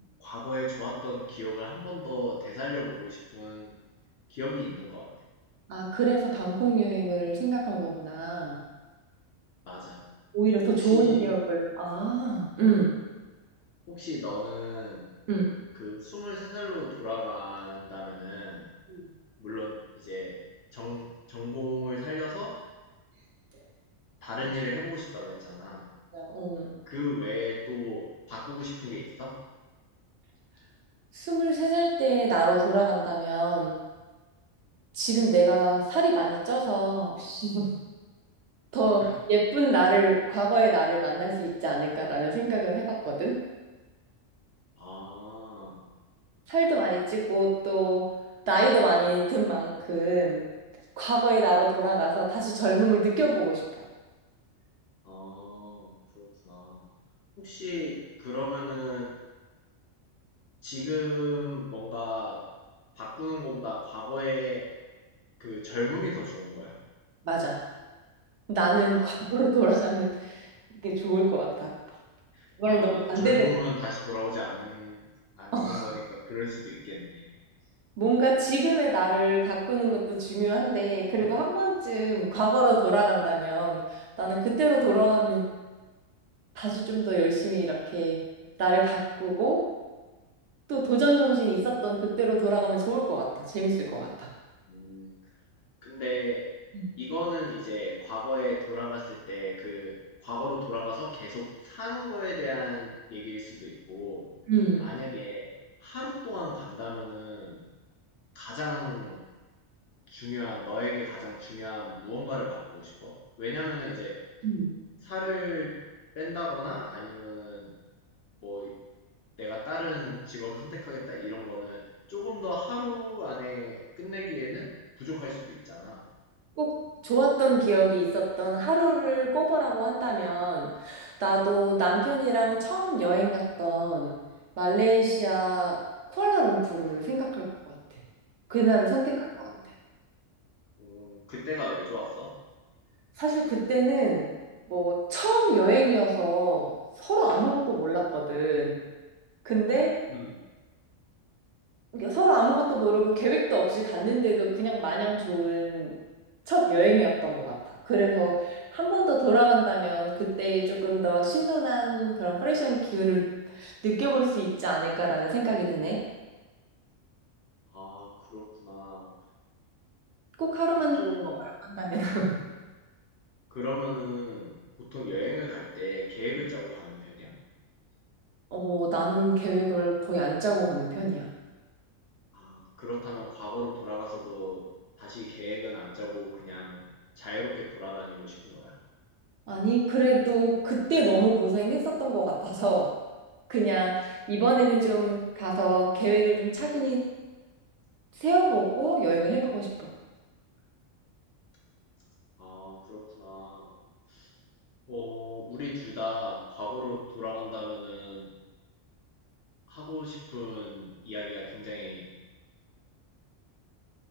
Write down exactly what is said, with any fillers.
과거에 좋았던 기억을 한 번 더 되살려 보고 싶은 기억이 있는 것 같아. 아, 그래서 단풍 여행을 생각한 거구나. 맞아. 오히려 더 좋은 혹시, 기억을. 아, 응, 혹시 너는 응, 그 스물세 살로 돌아간다면은, 물론 이제 전, 전공을 살려서 다른 일을 해보고 싶다고 했잖아. 어. 그 외에 또 바꾸고 싶은 게 있어? 스물세 살 때 나로 돌아간다면 지금 내가 살이 많이 쪄서 더 예쁜 나를, 과거의 나를 만날 수 있지 않을까라는 생각을 해봤거든. 아, 살도 많이 찌고 또 나이도 많이 든 만큼 과거의 나로 돌아가서 다시 젊음을 느껴보고 싶어. 아, 그렇구나. 혹시 그러면은 지금 뭔가 바꾸는 것보다 과거의 그 젊음이 더 좋은 거야? 맞아. 나는 과거로 돌아가는 게 좋을 것 같아. 그거랑 너무 아, 반대되는. 젊음은 다시 돌아오지 않는, 않는 거니까 그럴 수도 있겠네. 뭔가 지금의 나를 바꾸는 것도 중요한데, 그리고 한 번쯤 과거로 돌아간다면 나는 그때로 돌아가면 다시 좀 더 열심히 이렇게 나를 바꾸고 또 도전 정신이 있었던 그때로 돌아가면 좋을 것 같아. 재밌을 것 같아. 음, 근데 이거는 이제 과거에 돌아갔을 때 그 과거로 돌아가서 계속 사는 거에 대한 얘기일 수도 있고, 음. 만약에 하루 동안 간다면은 가장 중요한, 너에게 가장 중요한 무언가를 바꾸고 싶어? 왜냐면은 이제 음. 살을 뺀다거나 아니면은 뭐 내가 다른 직업을 선택하겠다 이런 거는 조금 더 하루 안에 끝내기에는 부족할 수도 있잖아. 꼭 좋았던 기억이 있었던 하루를 꼽으라고 한다면 나도 남편이랑 처음 여행 갔던 말레이시아 쿠알라룸푸르를 생각할 것 같아. 그날을 선택할 것 같아. 음, 그때가 왜 좋았어? 사실 그때는 뭐 처음 여행이어서 서로 아무것도 몰랐거든. 근데 음, 이게 서로 아무것도 모르고 계획도 없이 갔는데도 그냥 마냥 좋은 첫 여행이었던 것 같아. 그래서 한 번 더 돌아간다면 그때 조금 더 신선한 그런 프레시한 기운을 느껴볼 수 있지 않을까라는 생각이 드네. 아, 그렇구나. 꼭 하루만 좀, 꼽으라고 한다면. 그러면은 보통 여행을 갈 때 계획을 짜고 가는 편이야? 어, 나는 계획을 거의 안 짜고 가는 편이야. 아, 그렇다면 과거로 돌아가서도 다시 계획은 안 짜고 그냥 자유롭게 돌아다니고 싶은 거야? 아니, 그래도 그때 너무 고생했었던 것 같아서 그냥 이번에는 좀 가서 계획을 좀 차분히 세워보고 여행을 해보고 싶어. 아, 그렇구나. 어, 우리 둘 다 과거로 돌아간다면은 하고 싶은 이야기가 굉장히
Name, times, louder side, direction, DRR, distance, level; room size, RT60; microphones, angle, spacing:
voice 1, 0.2-3.7 4.3-5.1 9.7-10.0 10.8-11.3 13.9-15.1 15.7-18.7 19.4-20.4 20.7-22.5 24.2-25.9 26.9-29.4 39.0-39.1 44.8-45.8 55.0-56.9 57.4-59.1 60.6-62.4 63.0-64.7 65.4-66.8 68.9-69.1 72.3-75.1 75.4-77.3 94.7-95.1 95.8-96.5 97.0-100.0 100.2-104.3 104.8-105.5 105.8-107.6 108.3-109.2 110.1-114.2 115.0-115.8 116.2-117.7 118.4-118.7 119.4-124.7 125.0-126.0 139.0-139.7 140.8-142.3 150.1-150.4 167.7-169.1 170.9-171.4 173.5-177.3 182.3-184.7 185.0-186.9 187.2-188.7 202.4-203.7 204.1-204.3 204.9-208.3 209.7-212.1, left 1 dB, 65° left, -4 dB, 0.7 m, -35 dB
voice 2, 5.7-8.6 10.3-12.9 15.3-15.5 18.9-19.1 26.1-26.8 31.1-33.8 34.9-37.8 38.7-43.4 46.5-48.0 48.5-50.5 51.0-53.6 67.2-67.6 68.5-70.4 70.8-71.7 72.6-73.5 75.5-75.9 78.0-85.4 86.6-88.2 88.6-89.6 90.7-94.3 96.7-96.8 104.5-104.9 114.4-114.7 126.6-126.8 127.0-134.2 134.6-135.8 136.1-137.8 138.5-139.5 143.2-144.3 144.7-148.8 149.4-150.0 151.9-156.0 156.5-166.0 170.4-171.0 171.6-172.4 178.5-181.3 189.5-192.9 193.5-197.0 198.2-199.9, right 3 dB, 65° right, -2 dB, 0.8 m, -25 dB
3.3 x 3.1 x 2.4 m, 1.2 s
omnidirectional pair, 1.3 m